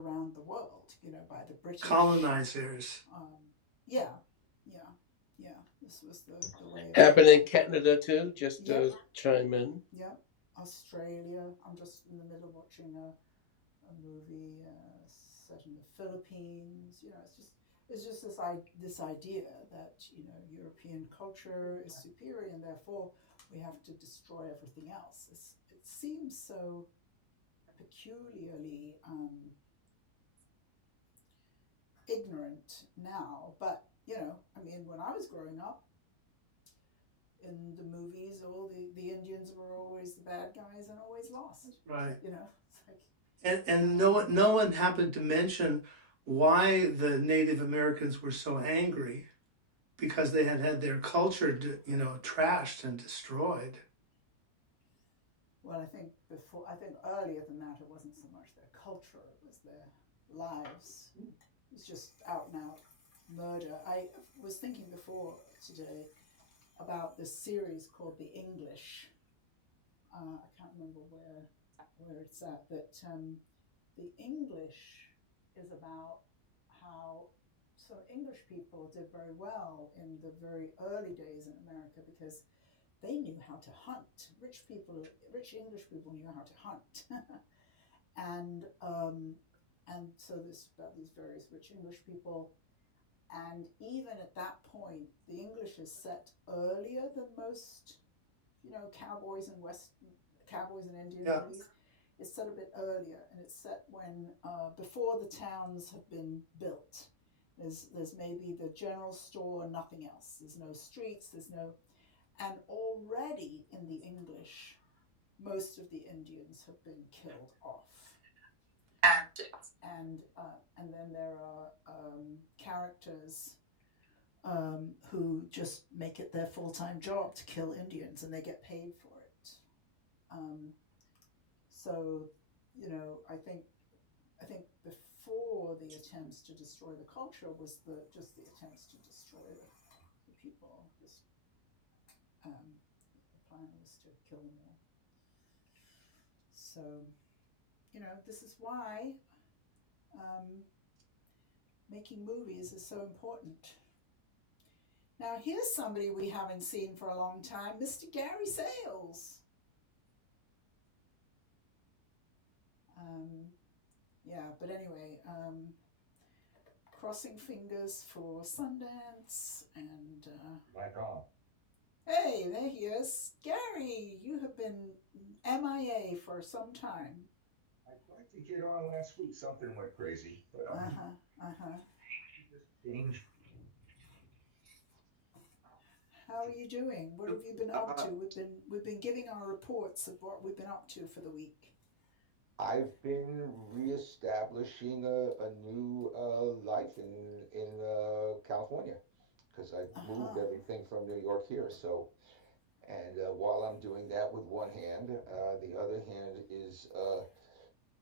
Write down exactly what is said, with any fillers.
around the world, you know, by the British colonizers. Um, yeah, yeah, yeah. This was the, the way. Happened in Canada too. Just to yeah. chime in. Yeah, Australia. I'm just in the middle of watching a, a movie uh, set in the Philippines. You know, it's just it's just this I this idea that you know European culture is superior and therefore we have to destroy everything else. It's, it seems so peculiarly um, ignorant now, but you know, I mean, when I was growing up, in the movies, all the, the Indians were always the bad guys and always lost. Right. You know, it's like. And and no one no one happened to mention why the Native Americans were so angry, because they had had their culture, you know, trashed and destroyed. Well, I think before, I think earlier than that, it wasn't so much their culture; it was their lives. It was just out and out murder. I was thinking before today about this series called The English. Uh, I can't remember where where it's at, but um, The English is about how so English people did very well in the very early days in America because they knew how to hunt. Rich people, rich English people knew how to hunt, and um, and so this about these various rich English people. And even at that point, the English is set earlier than most, you know, cowboys and West cowboys and Indian yeah. movies. It's set a bit earlier, and it's set when uh, before the towns have been built. There's there's maybe the general store, nothing else. There's no streets. There's no, and already in the English, most of the Indians have been killed off. And uh, and then there are um, characters um, who just make it their full-time job to kill Indians, and they get paid for it. Um, so, you know, I think I think before the attempts to destroy the culture was the just the attempts to destroy the, the people. Just um, the plan was to kill them all. So. You know, this is why um, making movies is so important. Now, here's somebody we haven't seen for a long time, Mister Gary Sales. Um, yeah, but anyway, um, crossing fingers for Sundance and... Uh, Back on. Hey, there he is. Gary, you have been M I A for some time. I tried to get on last week. Something went crazy. But, um, uh-huh, uh-huh. Just changed. How are you doing? What have you been up to? We've been we've been giving our reports of what we've been up to for the week. I've been reestablishing a, a new uh, life in in uh, California because I uh-huh. moved everything from New York here. So, and uh, while I'm doing that with one hand, uh, the other hand is. Uh,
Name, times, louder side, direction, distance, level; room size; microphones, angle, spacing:
voice 1, 0.0-2.3 3.1-3.5 3.9-4.2 4.7-5.0 5.4-7.2 8.6-8.9 9.9-10.2 10.5-13.1 13.8-17.5 17.9-25.5 25.8-26.8 27.9-29.5 32.1-33.8 34.1-35.8 37.4-41.7 42.2-42.8 43.8-44.3 55.6-59.9 60.3-61.1 61.7-62.8 63.1-66.2 66.8-69.1 70.1-71.5 72.0-73.4 74.0-75.1 75.5-76.2 76.7-77.2 77.8-82.4 83.0-87.4 88.1-89.4 89.9-92.5 93.3-96.2 96.5-98.0 98.6-100.2 100.5-101.6 101.9-107.1 107.6-111.7 112.0-114.8 115.4-118.2 119.8-123.5 124.4-129.6 130.3-130.7 131.7-132.3 132.7-133.6 134.4-140.0 140.4-141.2 142.4-142.8 143.5-144.8 145.8-146.1 146.5-147.1 147.9-149.2 150.1-150.6 151.9-153.8 155.2-159.4 162.9-163.5 164.2-165.7 166.9-170.6 172.1-177.3 180.7-181.9 183.5-183.7 184.0-184.2 185.3-185.5 185.8-191.7 199.9-200.4, left 3 dB, 60° left, 1.5 m, -43 dB
voice 2, 1.8-3.0 41.9-42.2 43.4-46.0 46.3-49.2 50.0-53.8 61.2-61.3 101.2-101.4 119.0-119.5 182.1-182.3, right 1 dB, 65° right, 1.4 m, -29 dB
voice 3, 6.9-8.9 9.2-9.8, left 8 dB, 80° left, 1.2 m, -24 dB
voice 4, 170.7-171.2 177.9-180.9 182.5-183.2 185.6-185.8 187.9-188.0 192.6-199.0 199.5-202.5 202.9-207.7, right 4 dB, 85° right, 1.5 m, -38 dB
3.3 x 2.6 x 2.8 m
omnidirectional pair, 1.8 m